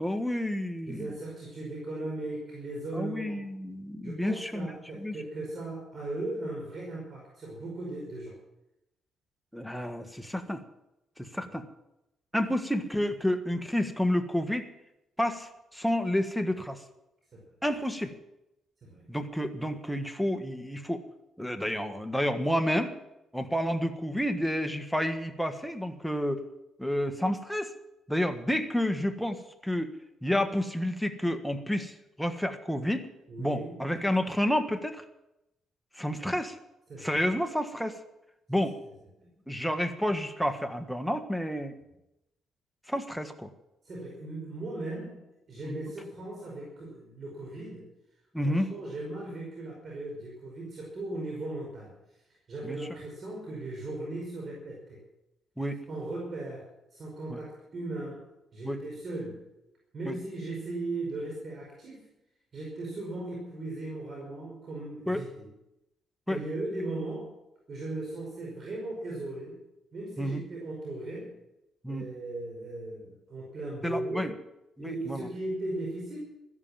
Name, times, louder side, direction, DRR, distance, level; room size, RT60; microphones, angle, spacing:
voice 1, 0.0-1.1 2.9-4.7 5.0-5.2 9.5-10.6 11.2-11.7 12.3-14.7 15.2-16.8 17.6-18.1 19.1-21.0 21.4-22.9 23.3-26.4 26.8-27.7 28.1-29.9 30.2-33.1 33.4-35.0 36.0-36.6 37.0-38.0 38.5-38.8 39.5-41.8 42.9-43.5 45.6-45.8 48.3-48.7 52.6-52.8 55.6-55.8 57.3-57.4 58.6-58.8 60.0-60.1 65.1-65.3 66.3-66.4 70.2-70.4 71.8-72.1 73.8-74.3 74.8-75.3, equal, ahead, 6 dB, 1.5 m, -30 dB
voice 2, 0.9-3.4 4.0-8.4 17.3-17.4 18.8-19.1 33.3-33.8 36.9-37.2 43.8-47.9 48.4-51.9 52.5-55.0 55.9-58.2 58.5-59.4 59.9-62.1 62.5-65.5 66.3-67.3 67.7-69.6 69.9-71.4 71.9-74.4 74.8-76.2, right 2 dB, 50° right, -2 dB, 5.3 m, -37 dB
13.5 x 11.0 x 7.3 m, 0.89 s
cardioid pair, 90°, 0 cm